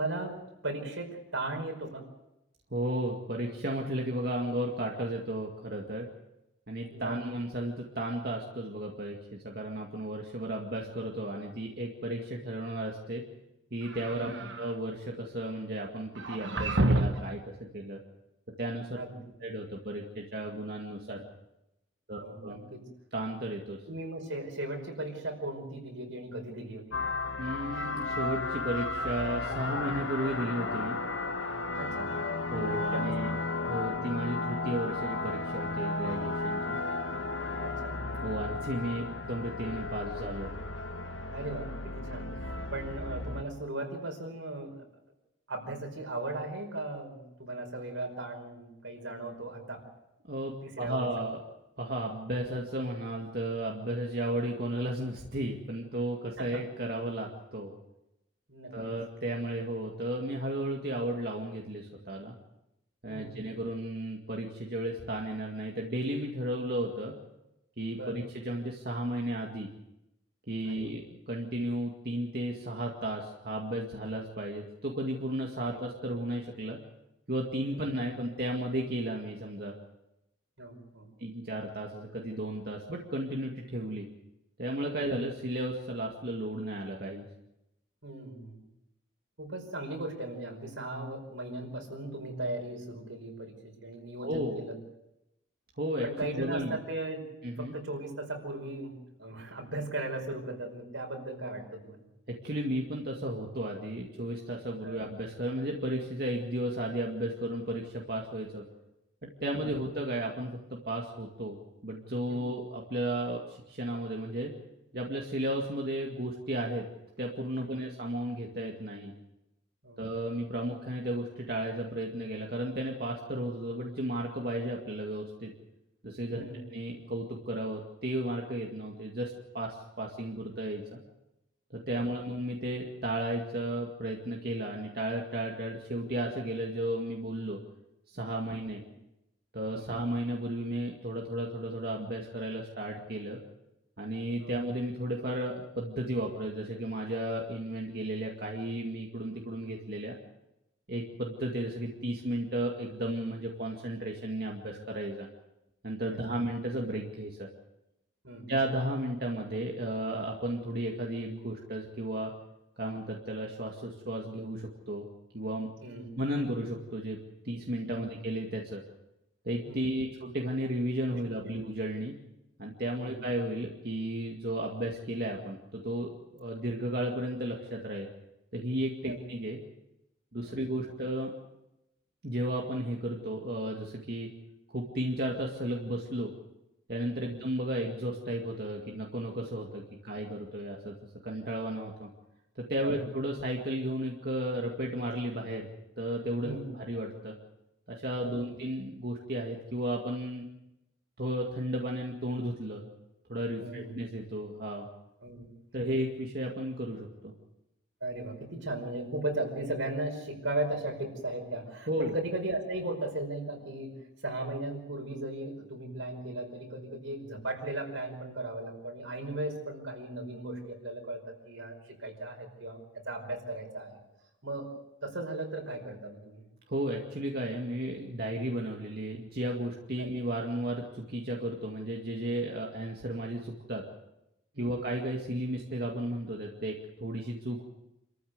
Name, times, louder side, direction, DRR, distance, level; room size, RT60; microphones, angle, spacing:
voice 1, 0.0-2.1 6.9-7.2 14.1-14.5 18.9-19.2 22.2-22.9 23.9-27.0 31.8-32.1 32.7-33.1 37.6-38.0 41.3-44.8 45.5-49.8 50.6-51.1 56.4-56.6 58.5-58.8 63.1-63.4 67.9-68.2 70.6-70.9 75.6-75.8 77.7-78.1 80.6-81.1 84.8-85.2 88.0-88.6 89.4-94.8 96.0-102.0 104.8-105.0 109.4-109.8 112.3-112.6 117.6-117.9 119.8-120.0 126.3-126.6 131.9-132.1 139.7-139.9 144.4-144.5 156.1-156.2 158.2-158.5 165.8-166.1 167.8-168.1 169.6-170.1 173.0-173.2 179.0-179.2 180.4-180.6 187.2-187.3 192.8-193.0 196.4-196.7 198.2-198.4 203.6-203.9 205.2-205.5 205.8-206.0 208.0-224.0 224.4-224.7 225.0-226.4 230.0-230.1 234.5-234.8, right 2 dB, 85° right, 3 dB, 5.2 m, -37 dB
voice 2, 2.7-6.1 6.7-13.2 13.7-18.0 18.6-19.0 19.4-21.2 22.1-22.6 23.1-23.8 27.4-31.0 32.5-33.4 33.7-36.8 38.2-40.5 50.3-51.4 51.8-57.7 58.7-62.3 63.0-67.1 67.8-69.7 70.5-76.8 77.3-79.7 81.2-84.1 84.6-87.3 94.2-94.6 95.8-96.1 96.3-96.8 97.4-97.7 102.3-108.6 109.4-110.6 110.9-111.6 111.8-114.5 114.9-116.8 117.2-119.1 120.0-125.5 126.0-131.0 131.7-137.6 138.1-138.8 139.5-143.4 144.0-150.2 150.9-155.3 155.8-157.5 158.5-162.3 162.8-165.1 165.3-165.7 166.2-167.2 167.4-168.8 169.4-172.1 172.6-178.1 178.5-179.6 180.3-181.3 182.2-184.3 184.7-186.3 186.9-190.9 191.2-192.1 192.6-195.7 196.0-197.3 197.9-200.4 201.2-202.9 203.3-204.9 205.7-207.3 211.9-212.1 226.7-233.8 234.6-237.6, right 1 dB, 50° right, -1 dB, 2.1 m, -34 dB
sound 1, 13.8-14.7 16.2-17.4, right 1 dB, 65° right, 1.3 m, -29 dB
sound 2, 26.9-43.4, left 3 dB, 85° left, 1.5 m, -34 dB
27.0 x 14.5 x 8.0 m, 0.88 s
head